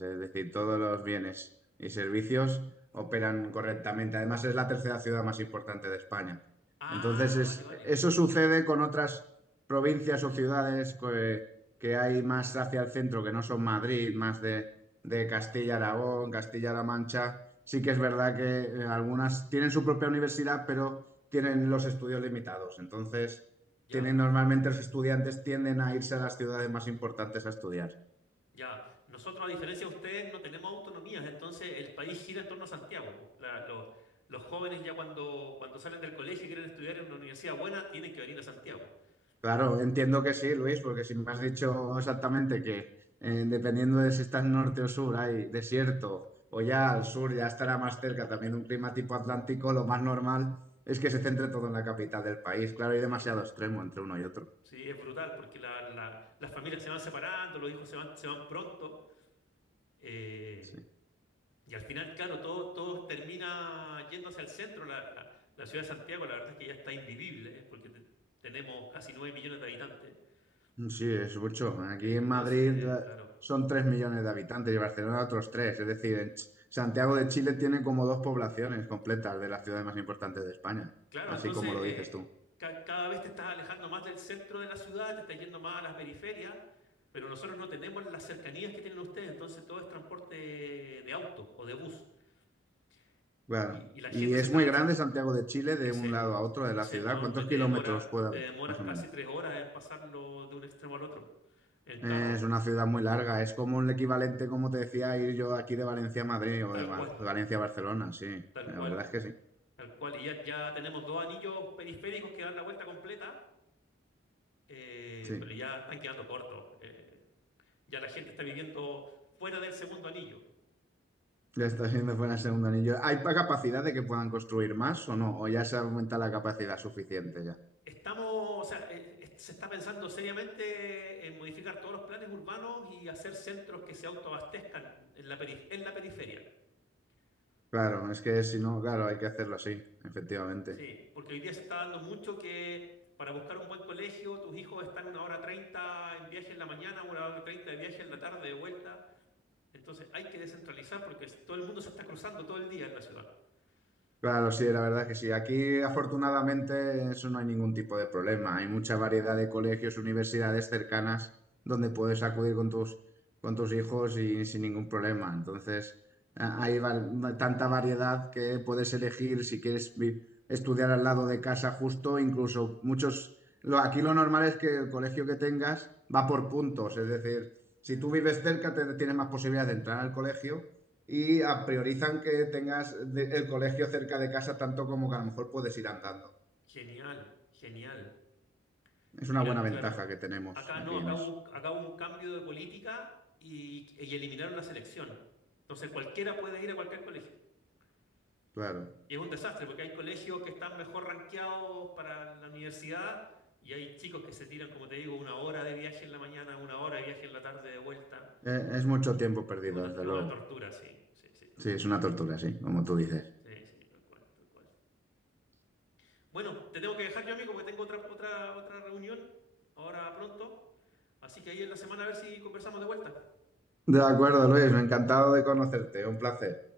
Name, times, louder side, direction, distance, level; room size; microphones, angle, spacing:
voice 1, 0.0-1.5 1.8-6.4 6.9-9.2 9.7-11.4 11.8-14.7 15.0-17.4 17.7-21.0 21.3-23.4 23.9-27.9 39.4-42.9 43.2-46.2 46.5-50.6 50.9-54.5 60.7-60.8 70.8-73.1 73.4-80.9 81.3-82.2 93.5-93.9 94.1-98.4 98.8-99.0 102.0-109.3 115.2-115.5 121.6-127.6 137.7-140.8 154.2-161.3 161.7-162.9 163.4-165.9 166.4-170.2 170.5-173.3 173.6-177.5 177.8-180.6 181.1-186.3 189.1-191.2 198.6-198.9 208.4-210.3 211.6-213.3 223.9-226.6, right 1 dB, 15° right, 0.5 m, -31 dB
voice 2, 6.8-7.9 23.9-24.1 28.5-28.8 29.1-33.8 34.3-38.9 53.1-53.3 54.6-58.9 60.0-60.8 61.7-65.3 65.6-68.0 68.4-70.1 72.0-73.3 81.1-82.2 82.6-86.6 87.1-92.0 92.9-93.0 93.7-94.9 95.8-96.3 96.7-101.3 101.9-102.4 106.7-107.2 108.5-109.0 109.8-113.4 114.7-117.2 117.9-119.0 119.4-120.4 128.0-136.4 140.7-142.8 143.2-149.0 149.9-153.2 177.9-178.2 186.7-187.2 187.5-188.1 189.3-189.9 190.5-193.1 193.4-195.1 195.7-197.3 199.1-203.2 203.6-208.3 209.7-211.0 211.4-211.5 213.4-214.0 214.5-214.7 216.0-219.3 219.8-220.5 221.2-223.1, left 2 dB, 75° left, 2.5 m, -41 dB
17.5 x 16.0 x 4.6 m
head